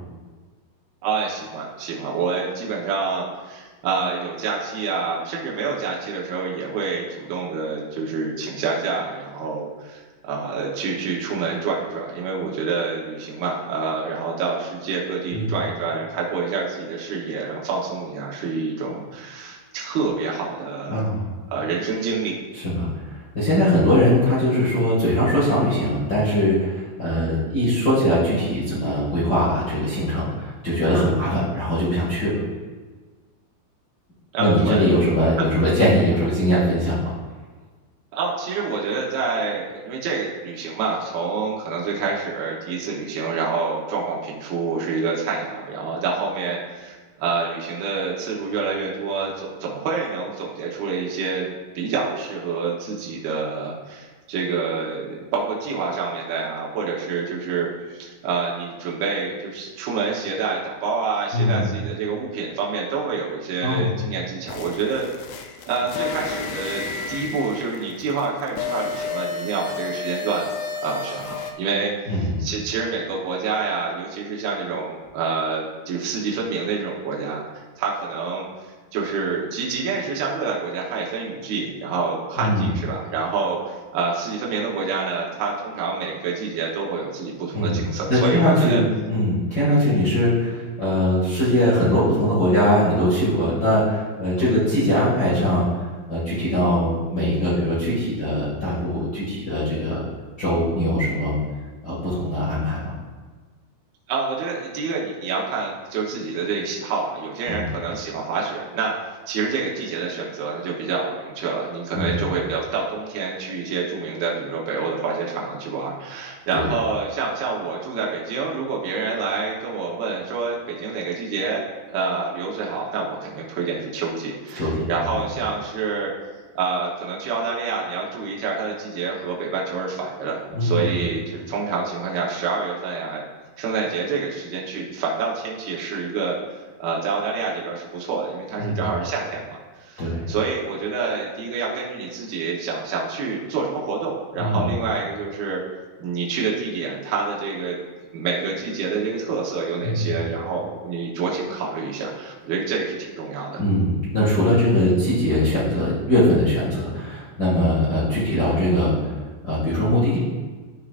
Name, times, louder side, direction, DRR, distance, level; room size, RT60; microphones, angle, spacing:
voice 1, 1.0-21.0 21.5-22.4 34.3-34.9 35.4-35.5 38.1-70.5 70.8-77.4 77.8-78.5 78.9-88.8 104.1-108.9 109.3-121.6 121.9-126.1 126.6-133.3 133.6-136.4 136.8-145.6 146.0-147.8 148.1-153.6, right 4 dB, 70° right, -3 dB, 2.3 m, -27 dB
voice 2, 20.9-21.3 22.6-32.4 34.4-37.1 61.3-61.7 63.6-63.9 72.1-72.5 82.4-82.8 87.5-87.8 88.1-100.0 100.4-101.4 101.8-102.9 107.5-107.7 111.9-112.3 116.5-116.6 124.5-125.1 130.5-131.0 138.6-138.8 140.0-140.3 144.4-144.7 149.8-150.2 153.6-159.1 159.4-160.2, equal, 55° left, -10 dB, 1.0 m, -21 dB
sound 1, 64.5-71.5, left 5 dB, 85° left, 3.3 m, -32 dB
13.0 x 6.6 x 2.5 m, 1.4 s
omnidirectional pair, 5.7 m